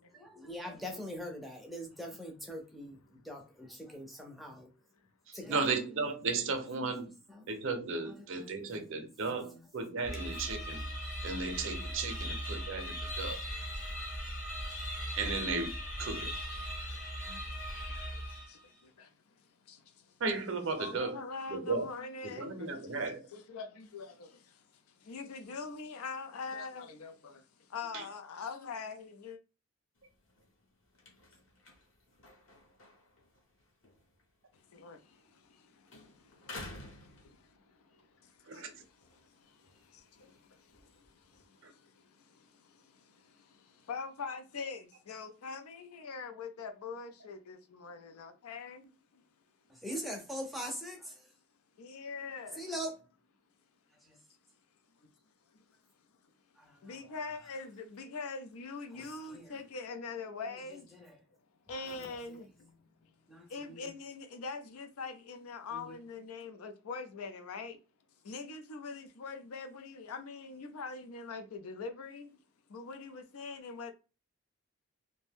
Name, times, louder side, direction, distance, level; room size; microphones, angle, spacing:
voice 1, 0.1-4.8 5.3-6.0 6.3-7.5 8.1-9.7 10.1-10.2 49.7-51.3 52.5-53.0 56.6-57.1 58.9-59.6 60.4-61.2 61.8-64.0 65.7-66.0, equal, ahead, 0.5 m, -44 dB
voice 2, 5.3-7.2 7.5-10.8 11.2-13.4 15.2-16.3 20.2-21.2 21.5-21.9 22.2-23.3 27.9-28.0 38.5-38.7 41.6-41.7, right 4 dB, 60° right, 0.6 m, -35 dB
sound 1, 10.0-18.7, equal, 40° left, 0.8 m, -39 dB
voice 3, 16.6-20.2 20.8-23.0 23.3-29.4 34.7-49.2 51.8-52.6 55.5-55.6 56.8-60.8 61.7-62.5 63.5-67.8 68.2-72.3 72.7-73.9, left 4 dB, 85° left, 0.5 m, -44 dB
sound 2, 30.0-35.6 35.9-37.9 38.4-41.4, left 2 dB, 65° left, 1.0 m, -53 dB
2.6 x 2.1 x 3.4 m
head